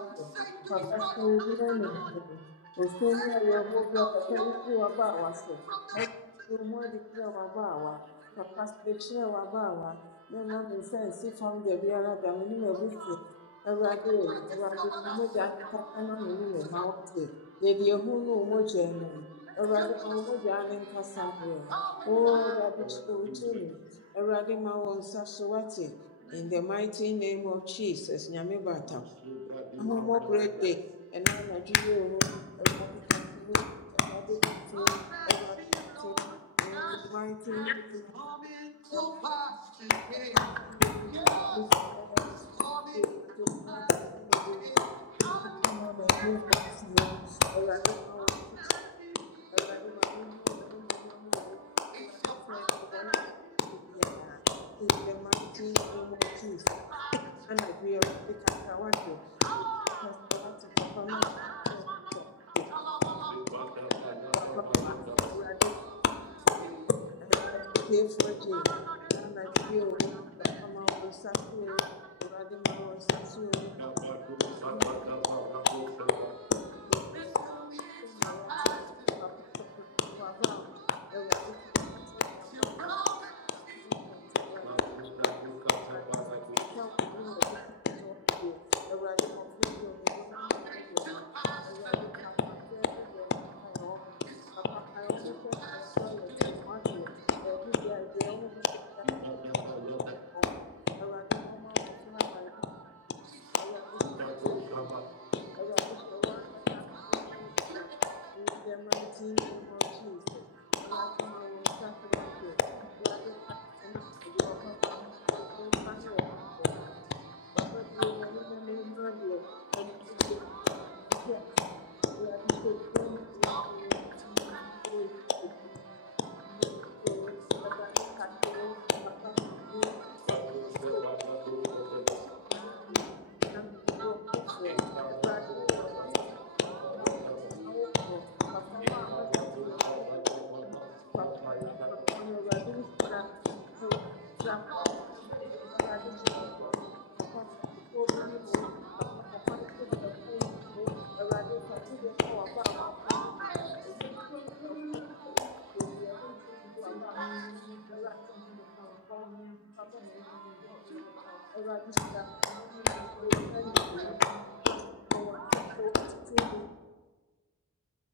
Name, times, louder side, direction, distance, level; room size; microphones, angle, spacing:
voice 1, 0.0-5.1 5.5-6.0 6.7-8.6 9.5-9.7 10.0-11.4 12.7-17.6 19.3-23.6 24.0-24.2 25.1-25.2 26.2-26.5 28.8-30.7 34.7-36.4 36.7-37.0 37.5-37.8 38.1-40.4 41.1-41.6 42.6-43.0 43.7-43.9 44.6-44.7 45.2-45.7 46.0-46.5 48.2-49.6 51.0-51.2 51.9-53.3 53.9-54.0 56.2-56.4 56.9-57.2 59.4-60.3 61.1-65.2 66.6-66.7 68.5-69.1 69.6-69.7 71.7-71.9 72.3-72.6 73.8-76.3 77.1-78.8 79.6-80.3 80.8-80.9 81.1-81.3 81.8-82.2 82.5-83.9 84.6-86.6 86.9-87.5 90.3-92.3 93.8-96.0 96.3-96.5 97.0-97.1 99.0-100.2 102.7-103.6 103.8-105.4 106.9-107.4 107.7-108.3 110.6-111.7 112.0-112.4 113.1-114.4 114.8-115.0 115.3-115.6 116.0-117.6 118.0-121.1 122.4-122.5 123.4-123.7 124.1-125.3 125.6-126.7 127.2-127.3 127.6-127.9 128.3-128.9 129.4-132.2 132.5-132.9 134.0-138.1 138.5-138.6 138.8-142.2 143.1-143.3 143.8-144.0 144.4-144.9 145.3-150.3 150.7-152.2 152.7-154.3 154.8-155.4 155.9-159.5 159.9-162.0 162.3-163.1 164.0-164.2 165.3-165.6, right 3 dB, 65° right, 0.9 m, -41 dB
voice 2, 0.7-2.0 2.3-2.4 2.8-5.6 5.9-6.1 6.5-8.0 8.4-10.0 10.3-13.2 13.6-17.3 17.6-19.2 19.5-21.7 22.1-23.7 24.1-25.9 26.3-29.0 29.8-30.8 31.1-32.3 32.6-33.7 33.9-35.0 35.3-35.6 36.0-36.3 36.6-38.1 38.9-39.0 39.9-40.1 40.3-40.5 40.8-42.7 42.9-43.1 43.4-44.9 45.2-45.3 45.6-48.7 49.5-51.6 52.0-52.6 52.9-53.2 53.7-54.5 54.8-56.8 57.5-59.2 60.0-61.3 61.7-61.8 62.1-62.2 62.5-62.6 64.3-64.5 64.7-65.7 66.0-68.7 69.1-71.8 72.2-73.7 74.5-74.8 76.5-77.4 78.0-78.5 79.2-79.8 80.1-80.6 80.9-81.8 82.1-82.7 83.8-84.7 85.2-85.3 85.7-86.0 86.7-87.6 87.8-91.1 91.6-93.4 93.6-94.2 94.7-98.7 99.0-99.1 99.5-99.6 100.3-100.5 101.0-102.7 103.5-104.0 104.4-104.6 105.6-106.8 107.1-107.9 108.3-110.4 110.8-112.6 113.0-113.4 113.8-114.8 115.3-116.2 116.6-116.7 117.5-119.4 119.7-120.4 121.2-121.4 122.2-124.0 124.8-125.3 126.6-126.7 127.0-127.9 128.2-129.3 129.7-130.0 130.9-131.0 132.5-133.2 133.5-134.8 135.2-135.8 137.0-137.1 137.7-139.3 139.6-139.9 141.1-141.3 142.2-143.5 143.8-144.0 144.4-144.6 145.7-146.1 147.3-147.5 147.9-148.7 149.5-150.5 150.8-153.2 154.0-154.1 155.7-156.1 156.8-157.3 157.9-158.1 159.1-159.3 159.8-159.9 161.5-162.2 162.8-164.1 164.6-164.8 165.1-166.7, left 5 dB, 50° left, 0.5 m, -32 dB
voice 3, 17.9-19.6 22.0-22.1 23.8-24.0 26.2-26.5 36.9-37.0 43.8-43.9 112.7-112.8 114.9-115.1 117.2-117.6 118.6-118.8 119.3-119.4 119.7-119.9 121.2-121.3 123.0-123.1 124.2-125.1 125.6-126.7 128.0-128.2 128.9-129.3 129.7-129.8 132.5-133.0 133.5-134.1 136.2-136.3 136.6-137.0 138.4-138.8 141.1-141.3 143.5-143.6 143.8-144.0 145.1-145.5 145.9-146.5 146.7-146.8 147.1-147.2 147.5-147.8 149.0-149.2 149.8-150.8 151.2-152.1 153.8-155.4 156.2-158.0 158.3-161.4 162.5-163.3 164.0-164.8 165.1-165.3 166.4-166.5, left 1 dB, 20° left, 1.1 m, -50 dB
12.5 x 4.6 x 5.7 m
head